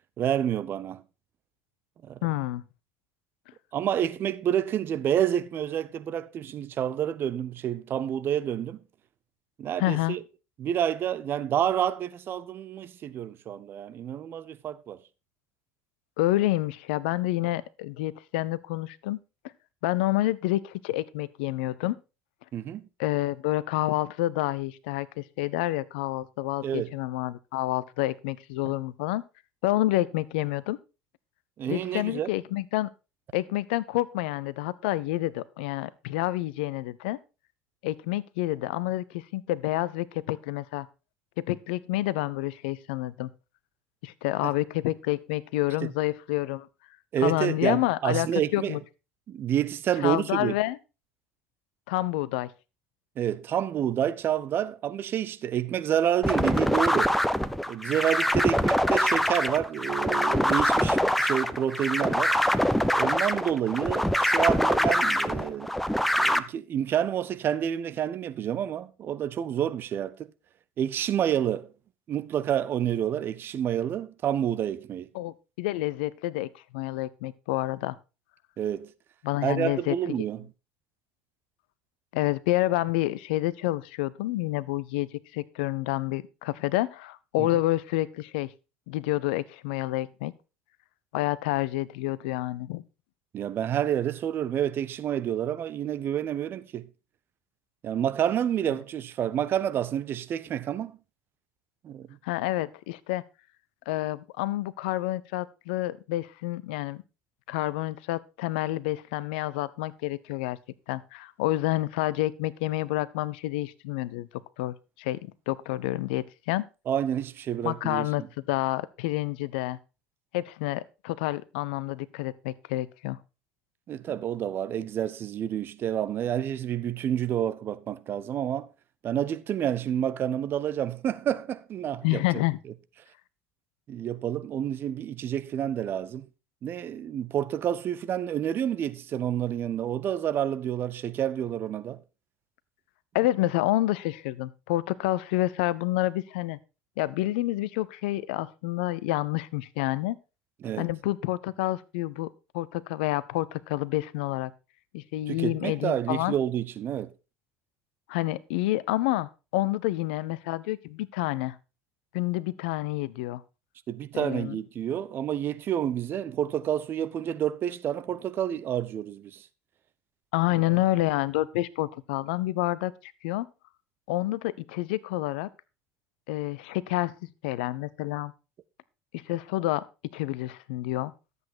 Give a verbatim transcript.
Vermiyor bana. Hıı. Ama ekmek bırakınca, beyaz ekmeği özellikle bıraktım, şimdi çavdara döndüm, şey, tam buğdaya döndüm. Hı Neredeyse hı. bir ayda, yani, daha rahat nefes aldığımı hissediyorum şu anda, yani, inanılmaz bir fark var. Öyleymiş ya. Ben de yine, eee, diyetisyenle konuştum. Ben normalde direkt hiç ekmek yemiyordum. Hı hı. Eee, böyle kahvaltıda dahi, işte, herkes şey der ya, "Kahvaltıda Evet. vazgeçemem abi, kahvaltıda ekmeksiz olur mu?" falan. Ben onu bile ekmek yemiyordum. İyi, ne Diyetisyen dedi ki, güzel. "Ekmekten ekmekten korkma yani." dedi. Hatta "Ye." dedi. Yani, "Pilav yiyeceğine" dedi, "ekmek ye." dedi. Ama dedi, "Kesinlikle beyaz ve kepekli." Mesela kepekli ekmeği de ben böyle şey sanırdım. İşte, Heh. "Abi kepekli ekmek yiyorum, İşte zayıflıyorum." Evet, falan evet, diye yani, ama aslında alakası yokmuş. ekme diyetisyen doğru Çavdar söylüyor. ve tam buğday. Evet, tam buğday, çavdar ama şey, işte, ekmek zararlı değil, dediğin doğru. E, bize verdikleri ekmekte şeker var, eee, değişmiş şey proteinler var. Ondan dolayı şu an ben, eee, ki imkânım olsa kendi evimde kendim yapacağım ama o da çok zor bir şey artık. Ekşi mayalı mutlaka öneriyorlar. Ekşi mayalı tam buğday ekmeği. O bir de lezzetli de ekşi mayalı ekmek bu arada. Evet. Bana Her yani yerde lezzetli ge bulunmuyor. Evet, bir ara ben bir şeyde çalışıyordum, yine bu yiyecek sektöründen bir kafede. Hı hı. Orada böyle sürekli şey, gidiyordu ekşi mayalı ekmek. Bayağı tercih ediliyordu yani. Ya, ben her yerde soruyorum. Evet, ekşi maya diyorlar ama yine güvenemiyorum ki. Yani makarnanın bile makarna da aslında bir çeşit ekmek ama. Eee Ha, evet, işte, eee, ama bu karbonhidratlı besin, yani, karbonhidrat temelli beslenmeyi azaltmak gerekiyor gerçekten. O yüzden, hani, sadece ekmek yemeyi bırakman bir şey değiştirmiyor dedi doktor, şey, doktor diyorum, diyetisyen. Aynen, hiçbir şey bırakmıyor, değişmiyor. Makarnası da, pirinci de, hepsine total anlamda dikkat etmek gerekiyor. E, tabii o da var. Egzersiz, yürüyüş devamlı. Yani hepsi bir bütüncül olarak bakmak lazım ama ben acıktım yani şimdi makarnamı dalacağım. Ne yap yapacak bir şey yok. Yapalım. Onun için bir içecek filan da lazım. Ne, portakal suyu filan öneriyor mu diyetisyen onların yanında? O da zararlı diyorlar. Şeker diyorlar ona da. Evet, mesela ona da şaşırdım. Portakal suyu vesaire bunlara biz, hani, ya, bildiğimiz birçok şey aslında yanlışmış yani. Hani, Evet. bu portakal suyu, bu portaka veya portakalı besin olarak, işte, yiyeyim Tüketmek edeyim daha lifli falan, olduğu için, evet. hani, iyi ama onda da yine mesela diyor ki bir tane, günde bir tane ye diyor. İşte bir tane Emm, yetiyor ama yetiyor mu bize? Portakal suyu yapınca dört beş tane portakal y harcıyoruz biz. aynen Ya. öyle yani dört beş portakaldan bir bardak çıkıyor. Onda da içecek olarak, eee, şekersiz şeyler mesela, işte, soda içebilirsin diyor.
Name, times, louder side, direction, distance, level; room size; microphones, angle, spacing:
voice 1, 0.2-1.0 2.0-2.2 3.7-8.8 9.6-10.2 10.6-15.0 22.5-22.9 26.6-26.9 31.6-32.3 44.4-44.5 45.8-45.9 47.1-48.8 49.3-50.5 53.2-57.1 57.7-62.4 63.0-65.7 66.1-70.3 70.8-71.7 72.1-75.1 78.6-78.9 79.4-80.5 87.4-87.5 93.3-96.9 97.8-101.0 101.8-102.1 116.9-118.3 123.9-128.7 129.0-132.2 133.9-136.3 136.6-142.0 150.6-150.9 155.3-157.1 163.9-169.5, right 10 dB, 40° right, 0.8 m, -29 dB
voice 2, 2.2-2.6 9.8-10.2 16.2-19.2 19.8-22.0 23.0-29.2 29.6-30.8 31.7-32.9 33.3-37.2 37.8-40.9 41.4-43.3 44.0-46.7 47.2-48.3 48.5-48.8 50.0-50.8 51.9-52.5 75.1-78.0 79.2-79.9 82.1-88.5 88.9-90.3 91.1-92.8 102.2-103.2 103.9-107.0 107.5-110.6 110.9-114.3 114.6-116.6 117.6-118.2 118.5-119.8 120.3-123.2 132.0-132.6 143.1-146.6 147.0-150.2 150.8-152.3 152.5-154.5 154.9-156.3 158.1-161.5 162.1-163.4 164.1-164.6 170.3-173.5 174.1-175.5 176.3-177.1 177.4-178.3 179.1-179.8 180.1-181.1, left 17 dB, 60° left, 0.6 m, -28 dB
sound 1, 56.2-66.4, equal, ahead, 0.9 m, -24 dB
12.5 x 8.2 x 4.4 m
figure-of-eight pair, 65°, 6 cm